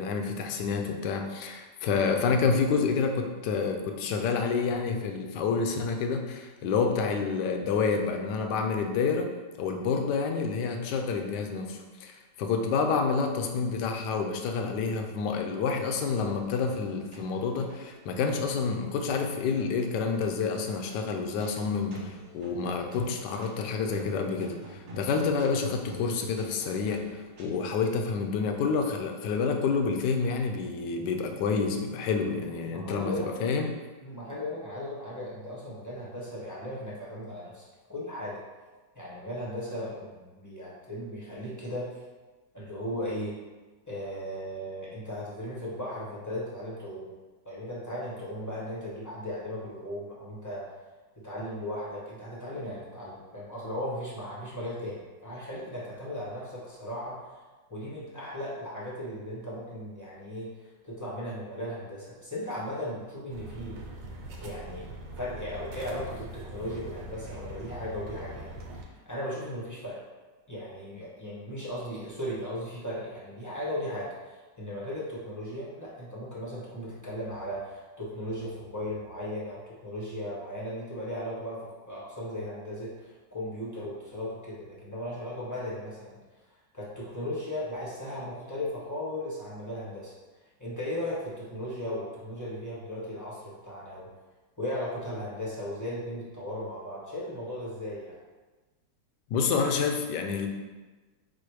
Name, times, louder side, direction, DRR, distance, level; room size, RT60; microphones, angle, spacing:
voice 1, 0.0-9.3 9.6-33.1 33.4-33.7 99.3-100.5, left 5 dB, 75° left, 4 dB, 1.2 m, -28 dB
sound 1, 16.1-27.9, right 2 dB, 50° right, 0.4 m, -49 dB
voice 2, 32.7-33.3 34.0-37.6 37.9-38.4 38.9-41.9 42.5-43.4 43.9-47.1 47.4-50.6 51.2-57.3 57.7-64.9 65.2-68.6 69.0-70.0 70.5-86.2 86.7-90.1 90.6-94.1 94.6-98.1, left 1 dB, 15° left, -7 dB, 0.6 m, -37 dB
sound 2, 63.3-68.9, right 2 dB, 90° right, 1.4 m, -42 dB
4.9 x 2.2 x 4.6 m, 1.3 s
omnidirectional pair, 1.9 m